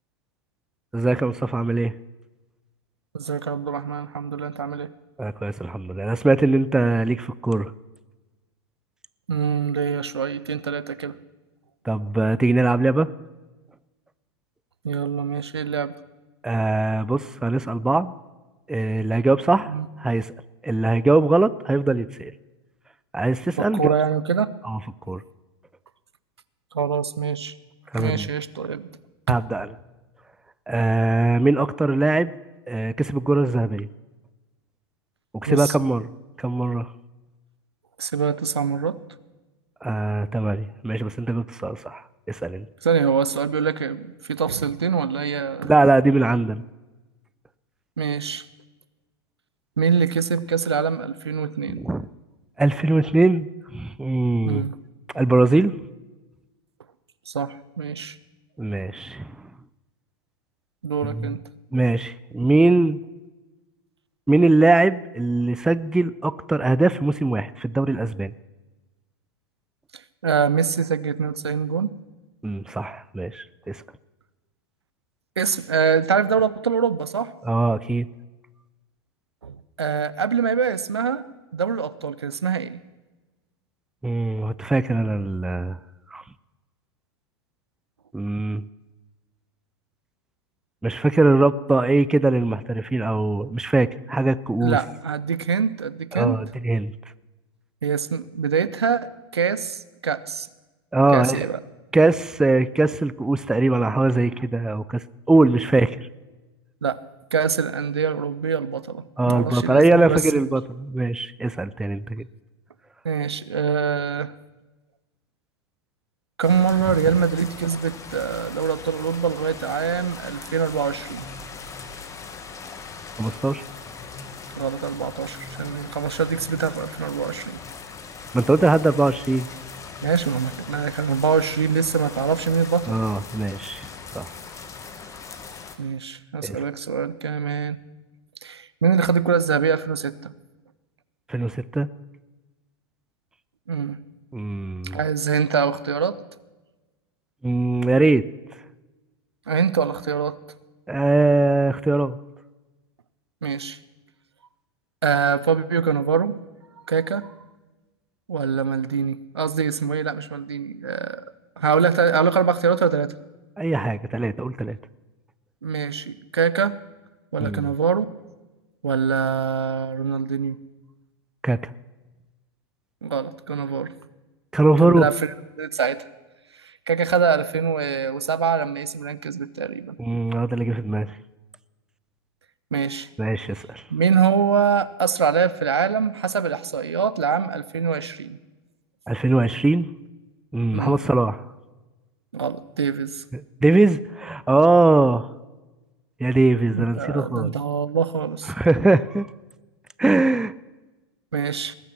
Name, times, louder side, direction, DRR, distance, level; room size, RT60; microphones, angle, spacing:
voice 1, 0.9-1.9 5.2-7.7 11.9-13.1 16.4-18.1 18.7-19.7 20.0-20.3 20.6-22.3 23.1-23.9 24.6-24.8 25.1-25.2 27.9-28.3 29.3-29.7 30.7-32.3 32.7-33.9 35.4-36.1 36.4-36.9 39.8-42.0 42.3-42.7 45.6-46.6 51.7-52.1 52.6-53.5 53.7-54.7 55.1-55.7 58.6-59.3 61.0-61.4 61.7-63.0 64.3-68.3 72.4-73.8 77.4-78.1 84.0-85.8 86.1-86.2 88.1-88.6 90.8-94.8 96.1-96.9 100.9-101.4 101.9-106.0 109.2-112.2 123.2-123.6 128.3-129.5 132.9-133.9 134.1-134.3 136.4-136.6 141.3-141.9 144.3-145.0 147.4-148.2 150.9-152.2 163.6-164.8 167.4-167.7 171.4-171.6 174.5-175.1 180.0-181.1 183.2-183.8 189.1-189.9 190.5-191.4 193.3-195.3 196.2-197.5 198.5-199.3 200.0-200.5, right 2 dB, 5° right, 18 dB, 0.4 m, -21 dB
voice 2, 3.1-4.9 9.3-11.1 14.8-15.9 19.7-19.9 23.6-24.5 26.7-27.5 27.9-28.9 35.4-35.7 38.0-39.0 42.8-45.7 48.0-48.4 49.8-51.8 54.4-54.8 57.3-58.2 60.8-61.4 70.2-71.9 75.4-77.3 79.4-81.2 81.5-82.8 94.6-96.4 97.8-100.5 101.1-101.6 106.8-107.0 107.3-110.5 113.0-114.3 116.4-121.2 124.6-127.6 130.0-132.9 135.8-137.8 138.4-140.3 143.7-144.0 144.8-146.1 149.5-150.4 153.4-153.8 155.0-156.4 156.9-157.3 158.3-161.2 161.6-163.1 165.6-166.8 167.3-168.1 168.8-170.6 173.0-173.9 174.8-175.1 175.6-176.0 176.9-180.0 182.7-183.1 183.9-188.4 190.7-191.0 192.3-193.2 196.7-198.5 201.3-201.7, right 7 dB, 85° right, 18 dB, 0.6 m, -24 dB
sound 1, 116.4-135.8, left 5 dB, 25° left, 1.6 m, -39 dB
20.0 x 9.2 x 6.0 m, 1.2 s
figure-of-eight pair, 95°, 13 cm